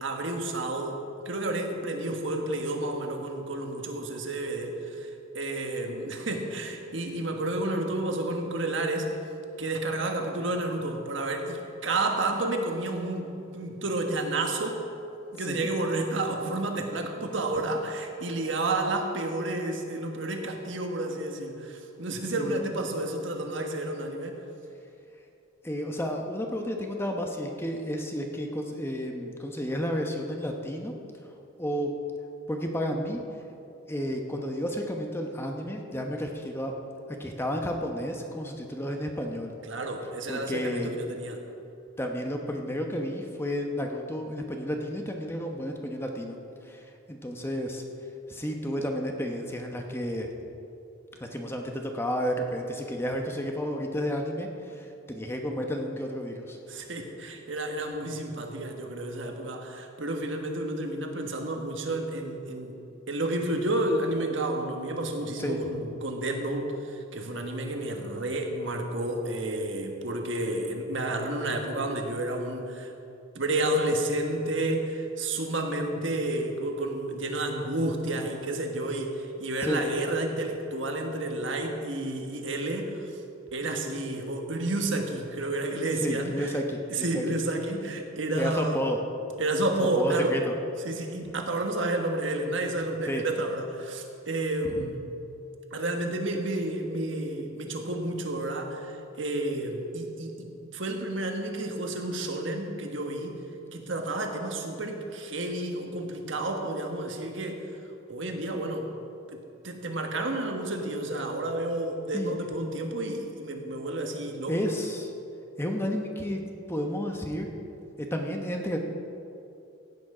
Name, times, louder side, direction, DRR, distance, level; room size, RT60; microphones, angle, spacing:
voice 1, 0.0-9.2 9.6-14.8 15.3-24.4 39.6-41.4 56.7-62.8 63.1-72.9 73.3-83.2 83.5-86.6 86.9-88.8 89.4-90.4 90.8-95.0 95.7-103.4 103.7-107.6 108.1-108.9 109.3-114.5, right 2 dB, 70° right, 3 dB, 1.5 m, -31 dB
voice 2, 25.6-30.9 31.6-32.0 32.5-33.2 33.9-36.7 37.2-39.6 40.3-40.9 42.0-46.4 46.6-46.8 47.1-47.8 48.3-50.3 51.2-56.8 65.4-65.6 79.6-79.8 86.0-87.2 88.3-89.0 90.0-90.5 93.1-93.2 94.7-94.8 112.1-112.3 114.5-115.1 115.6-117.5 118.1-118.8, equal, 10° left, 2 dB, 0.9 m, -31 dB
16.0 x 9.2 x 5.0 m, 2.7 s
head